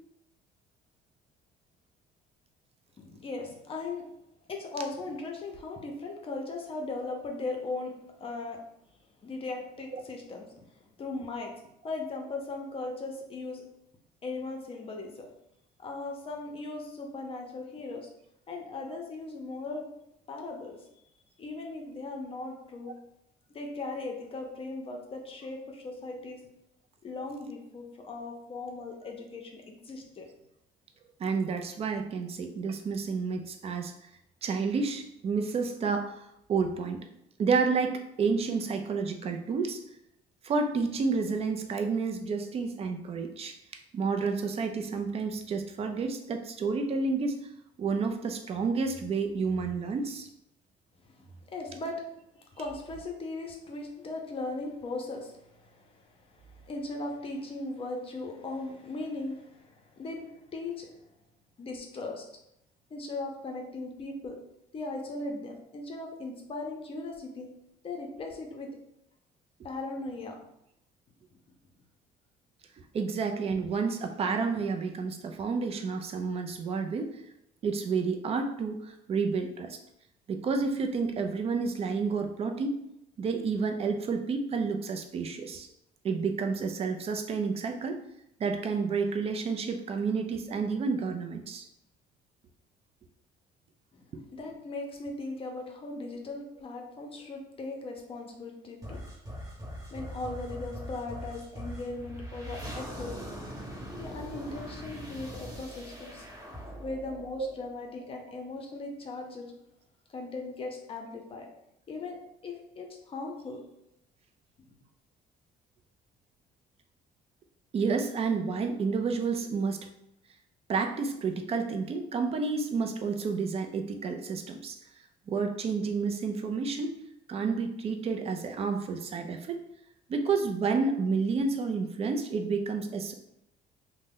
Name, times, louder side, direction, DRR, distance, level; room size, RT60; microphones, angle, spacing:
voice 1, 3.0-4.1 4.5-7.9 8.2-8.6 9.2-10.7 11.0-11.5 11.8-13.6 14.2-15.3 15.8-18.1 18.5-19.9 20.3-20.8 21.4-22.9 23.5-26.4 27.0-30.3 51.1-51.9 52.6-61.0 61.6-62.3 62.9-64.4 64.7-67.5 67.8-68.7 69.6-70.3 93.9-99.0 99.9-103.2 103.9-106.2 106.8-109.5 110.1-111.5 111.9-112.2 112.4-113.6 114.6-114.7, left 3 dB, 35° left, 1 dB, 0.6 m, -38 dB
voice 2, 31.2-34.0 34.4-36.1 36.5-37.0 37.4-39.8 40.4-43.5 43.9-47.4 47.8-50.3 72.9-77.2 77.6-79.8 80.3-82.8 83.2-85.7 86.0-88.0 88.4-91.7 107.4-107.5 117.7-119.8 120.7-124.8 125.3-126.9 127.3-129.6 130.1-133.1, right 4 dB, 35° right, 6 dB, 0.4 m, -30 dB
sound 1, 98.8-108.1, equal, 20° right, 1.0 m, -42 dB
2.7 x 2.1 x 3.6 m, 0.80 s
cardioid pair, 110°, 17 cm